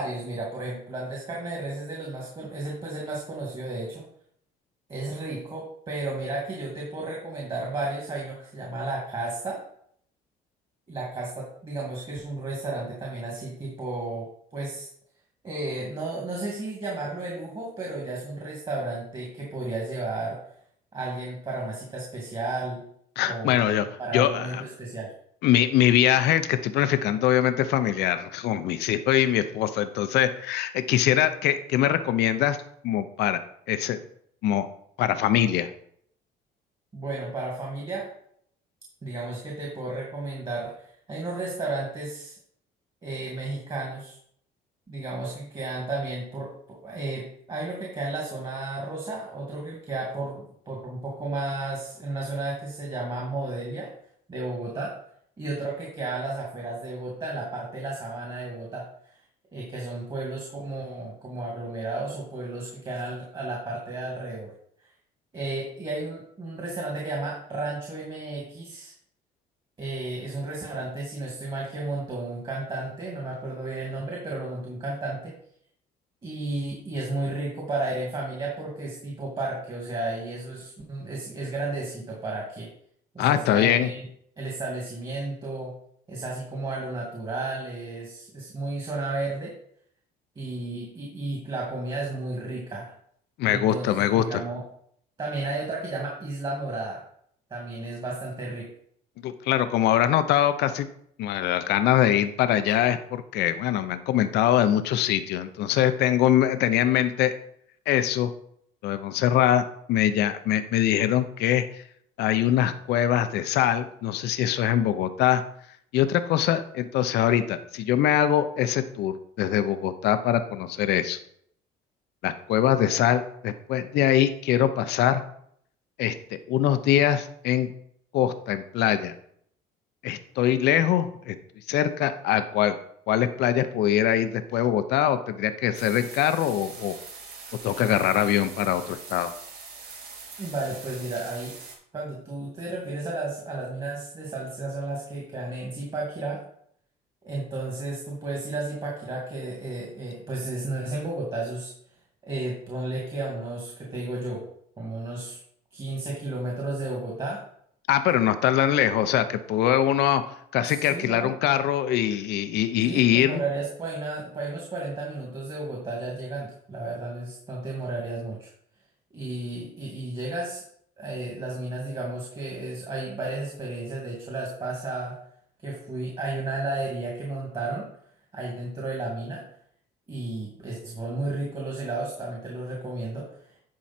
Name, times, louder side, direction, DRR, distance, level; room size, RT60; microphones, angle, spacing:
voice 1, 0.0-4.1 4.9-9.6 10.9-14.9 15.4-20.4 20.9-22.8 23.2-23.6 24.0-25.1 36.9-38.1 39.0-42.4 43.0-44.2 44.9-53.9 54.3-54.9 55.4-59.2 59.5-64.5 65.3-68.9 69.8-75.3 76.2-82.7 83.1-84.0 84.4-85.7 86.1-89.5 90.4-92.9 93.4-94.6 95.2-97.0 97.5-98.7 140.4-141.5 141.9-146.4 147.2-151.7 152.2-154.4 154.8-155.4 155.7-157.4 160.6-161.3 162.8-168.5 169.1-170.6 171.0-175.1 175.6-177.9 178.3-179.4 180.1-183.3, right 2 dB, 30° right, -2 dB, 2.4 m, -33 dB
voice 2, 23.2-23.9 24.1-24.6 25.4-32.6 32.8-33.4 33.7-34.0 34.4-34.7 35.0-35.7 83.2-83.9 93.4-94.4 99.2-100.9 101.2-107.3 107.9-108.3 108.8-111.8 112.2-115.4 115.9-121.2 122.2-125.2 126.0-126.1 126.5-127.7 128.1-129.1 130.0-131.4 131.7-132.7 133.1-136.9 137.6-139.3 157.9-160.2 160.5-163.4, left 11 dB, 80° left, 10 dB, 0.8 m, -23 dB
sound 1, 135.7-141.7, right 4 dB, 65° right, 2.8 m, -43 dB
10.5 x 4.7 x 4.4 m, 0.67 s
cardioid pair, 110°, 17 cm